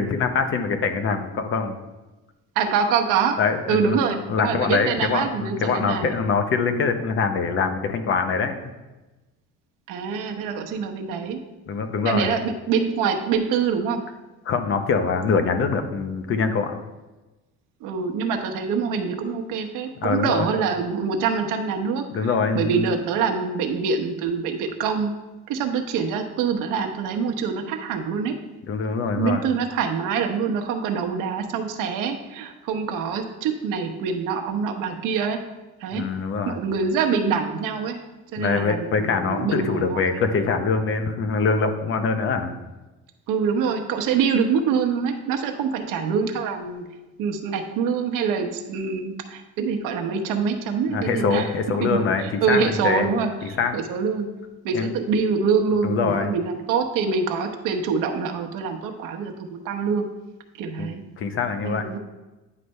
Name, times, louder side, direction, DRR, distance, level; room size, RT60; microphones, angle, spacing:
voice 1, 0.0-1.7 3.4-4.0 4.3-8.5 11.7-12.3 14.5-16.8 20.0-20.5 22.1-22.9 28.7-29.4 35.9-36.6 38.4-42.5 50.9-53.1 53.6-53.7 54.7-54.9 55.8-56.3 60.8-60.9 61.2-61.9, left 5 dB, 40° left, 7 dB, 0.7 m, -24 dB
voice 2, 2.5-3.4 3.7-6.2 9.9-11.4 12.0-14.0 17.8-25.1 25.5-28.3 29.1-35.4 35.8-36.0 36.5-38.0 38.3-40.0 43.3-46.8 47.2-51.5 51.8-54.3 54.6-60.1 60.6-61.0 61.6-62.0, right 6 dB, 75° right, 4 dB, 1.0 m, -25 dB
9.7 x 3.3 x 5.4 m, 1.1 s
cardioid pair, 155°, 32 cm